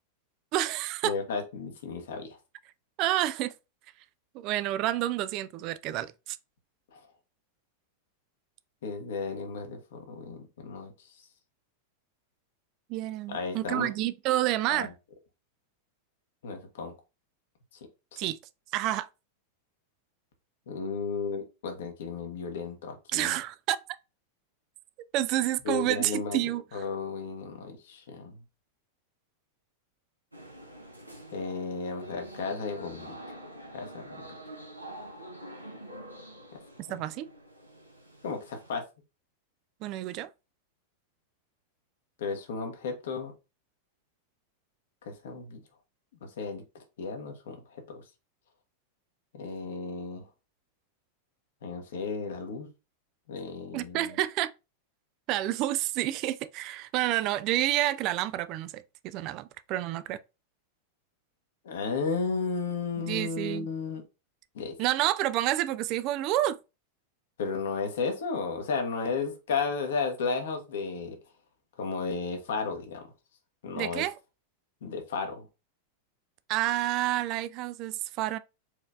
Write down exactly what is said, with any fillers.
De verdad, si ni sabías. Ah, bueno, random doscientos a ver qué sale. Es de lenguas de following emojis. Bien. Ahí Un estamos. caballito de Ah, mar. no supongo. Sí. Sí. Ajá. Uy, voy a tener que irme violento aquí. Esto sí es Es de lenguas de competitivo. following emojis. Eh, vamos a ver, casa y bombita. Casa, bombita. Casa. ¿Está fácil? Como que está fácil, Bueno, digo yo. pero es un objeto, casa, bombillo. No sé, electricidad no es un objeto, sí. Eh, ay, no sé, la luz. Eh, La luz, sí. Bueno, no, no. Yo diría que la lámpara, pero no sé si es una lámpara. Pero no, no creo. Sí, sí. ah, No, yes. no, pero póngase porque se dijo luz. Pero no es eso, o sea, no es cada, o sea, es lighthouse de, como de faro, digamos. ¿De No qué? es de faro. Ah, lighthouse es faro.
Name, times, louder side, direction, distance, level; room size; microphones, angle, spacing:
voice 1, 0.5-1.1 3.0-3.5 4.3-6.4 12.9-14.9 18.2-18.4 18.7-19.1 23.1-23.8 25.1-26.6 36.9-37.3 39.8-40.3 53.7-54.5 55.3-60.2 63.1-63.7 64.8-66.6 73.8-74.1 76.5-78.4, right 14 dB, 40° right, 0.3 m, -29 dB
voice 2, 1.0-2.4 6.9-7.1 8.8-11.1 13.3-13.9 14.7-14.9 16.4-16.9 18.1-18.3 20.7-23.3 25.6-28.4 31.3-33.1 33.7-34.4 36.5-36.6 36.9-37.0 38.2-38.8 42.2-43.3 45.0-45.6 46.2-47.6 47.9-48.0 49.3-50.3 51.6-52.7 53.3-54.2 61.6-64.0 64.5-64.7 67.4-71.2 71.8-73.0 73.6-74.1 74.8-75.5, left 4 dB, 60° left, 1.0 m, -34 dB
sound 1, 30.3-38.8, right 1 dB, 85° right, 0.9 m, -46 dB
4.6 x 3.1 x 2.5 m
figure-of-eight pair, 90°, 0 cm